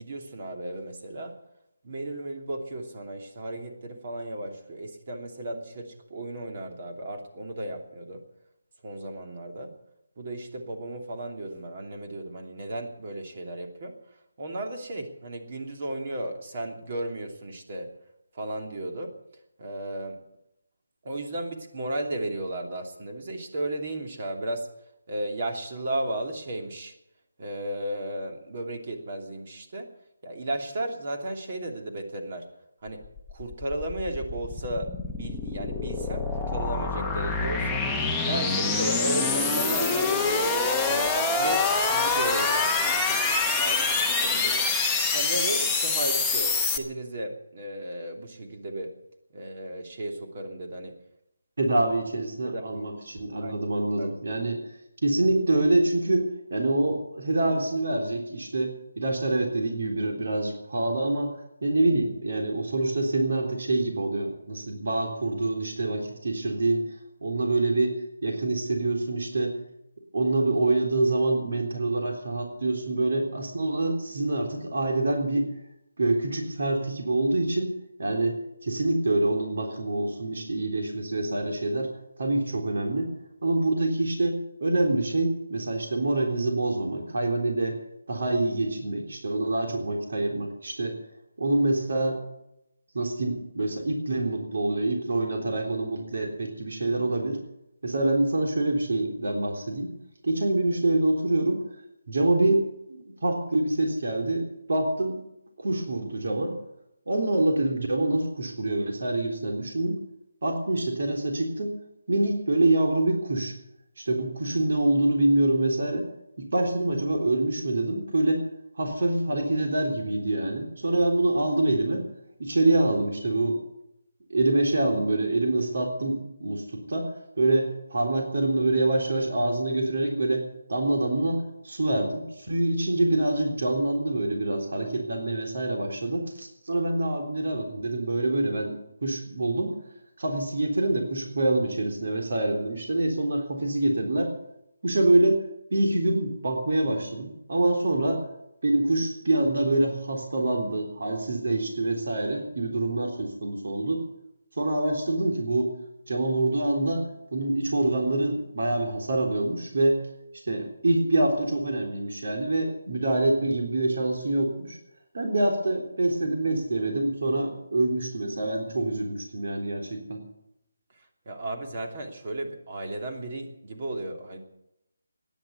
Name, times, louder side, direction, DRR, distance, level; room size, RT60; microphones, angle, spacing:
voice 1, 0.0-1.4 1.8-8.2 8.8-9.7 10.2-14.0 14.4-17.9 18.3-19.2 19.6-20.2 21.0-24.7 25.1-26.9 27.4-29.9 30.2-32.5 32.8-33.0 33.3-37.8 38.3-40.5 40.9-43.2 43.6-44.7 45.1-49.0 49.3-51.0 52.4-52.9 53.4-53.6 54.0-54.4 171.3-174.5, right 1 dB, 40° right, 3 dB, 2.9 m, -34 dB
sound 1, 33.0-46.8, left 3 dB, 5° left, 1.1 m, -26 dB
voice 2, 51.6-54.6 55.0-61.4 61.6-66.9 67.2-69.5 70.1-75.5 76.0-77.7 78.0-81.9 82.2-83.1 83.4-87.8 88.1-91.0 91.4-92.2 92.9-97.4 97.8-99.9 100.2-101.6 102.1-102.6 102.9-105.2 105.6-106.5 107.1-110.0 110.4-111.7 112.1-113.5 114.0-116.0 116.4-118.4 118.8-122.0 122.4-123.6 124.3-130.4 130.7-138.7 139.0-139.7 140.2-144.3 144.8-145.4 145.7-148.2 148.6-154.0 154.6-155.7 156.1-160.0 160.4-164.8 165.1-170.2, right 2 dB, 65° right, 1 dB, 3.5 m, -26 dB
16.5 x 10.5 x 8.1 m, 0.84 s
figure-of-eight pair, 165°, 0 cm